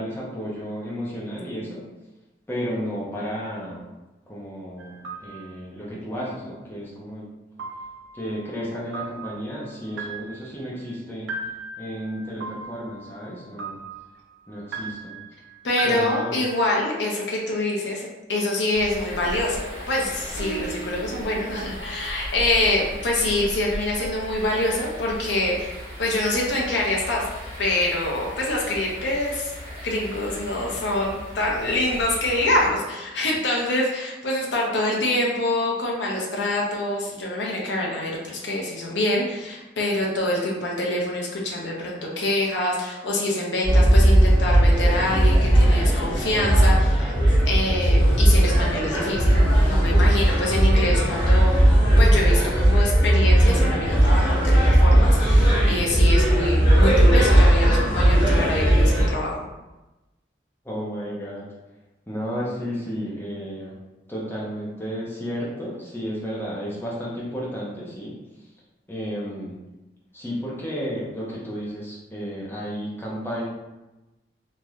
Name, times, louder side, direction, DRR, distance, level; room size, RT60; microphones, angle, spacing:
voice 1, 0.0-1.9 2.5-3.9 4.3-7.3 8.1-11.4 11.8-13.8 14.5-15.2 15.8-16.5 60.6-61.4 62.1-63.8 64.1-68.1 68.9-69.5 70.1-73.5, equal, 10° left, -6 dB, 0.6 m, -32 dB
sound 1, 4.8-5.5 7.6-16.8 19.2-24.2, right 2 dB, 85° right, 0.4 m, -38 dB
voice 2, 15.6-27.3 27.6-29.5 29.8-47.1 47.5-51.6 52.0-59.4, left 1 dB, 75° left, -3 dB, 0.7 m, -25 dB
sound 2, 18.7-32.7, equal, 35° right, 1.1 m, -37 dB
sound 3, 43.6-59.1, right 1 dB, 30° left, 0.9 m, -17 dB
3.2 x 2.6 x 2.3 m, 1.0 s
head